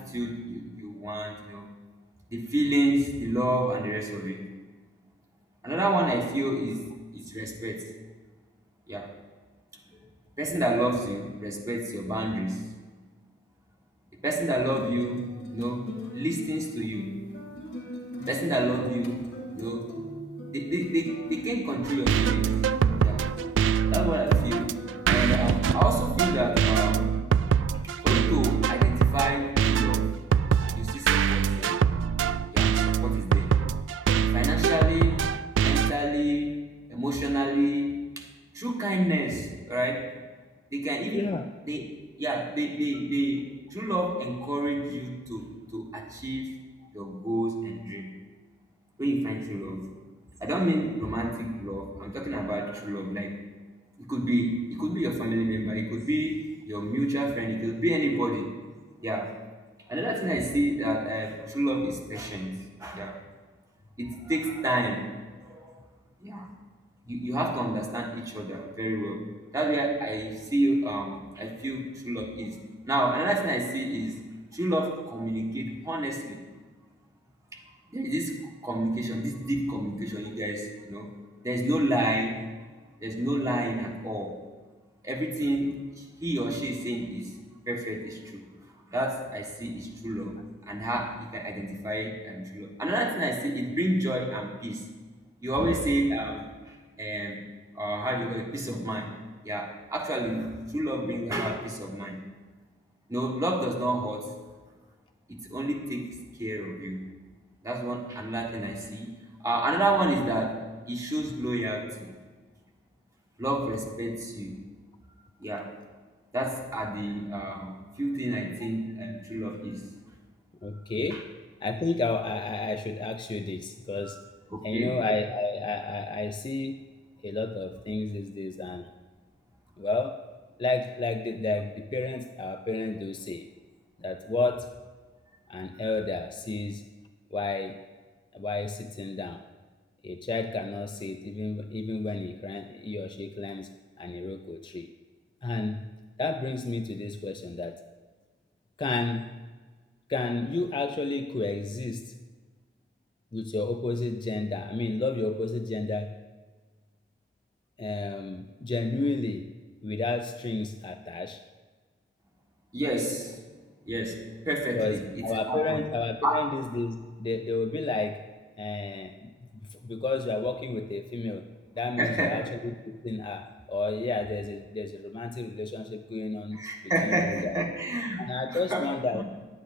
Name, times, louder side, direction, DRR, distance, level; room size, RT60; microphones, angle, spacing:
voice 1, 0.0-1.7 2.3-4.5 5.6-7.9 8.9-9.1 10.4-12.7 14.1-17.4 18.3-19.3 19.5-19.9 20.5-22.6 23.0-23.2 23.9-27.1 28.0-30.1 30.7-31.6 32.5-33.6 34.3-35.3 35.6-36.6 36.9-38.3 38.5-40.1 40.7-41.3 41.6-41.8 42.2-46.5 46.9-48.2 49.0-49.8 50.4-53.3 54.0-58.5 59.0-59.3 59.9-63.2 64.0-65.1 65.4-65.7 66.2-66.5 67.1-72.6 72.8-74.2 74.5-76.4 77.5-77.6 77.9-81.1 81.4-82.4 83.0-84.4 85.0-87.3 87.7-88.5 88.9-90.4 90.7-94.9 95.4-97.5 97.7-99.2 99.4-102.2 103.1-104.3 105.3-107.0 107.6-109.1 109.4-112.1 113.4-114.6 115.4-115.7 116.3-119.8 121.1-121.2 124.0-124.1 124.5-125.0 162.7-163.4 163.9-165.9 166.2-166.5 172.0-172.4 176.5-179.2, right 1 dB, 20° right, 0 dB, 1.5 m, -30 dB
sound 1, 14.7-27.2, equal, 70° left, 2.4 m, -38 dB
sound 2, 21.8-35.9, right 7 dB, 85° right, 0.3 m, -24 dB
voice 2, 31.2-31.8 41.1-41.5 95.6-95.7 120.6-121.3 121.6-124.2 124.6-126.8 127.2-128.9 129.8-130.2 130.6-133.5 134.0-134.7 135.5-136.8 137.3-137.8 138.3-139.4 140.0-143.7 144.0-144.9 145.4-145.8 146.2-147.8 148.8-149.5 150.1-152.1 153.3-156.2 157.8-159.5 159.8-161.4 164.7-168.3 168.6-169.3 169.7-171.5 171.7-176.6 177.0-177.6 178.2-179.2, left 3 dB, 25° left, 8 dB, 0.4 m, -31 dB
21.5 x 8.3 x 2.6 m, 1.4 s
head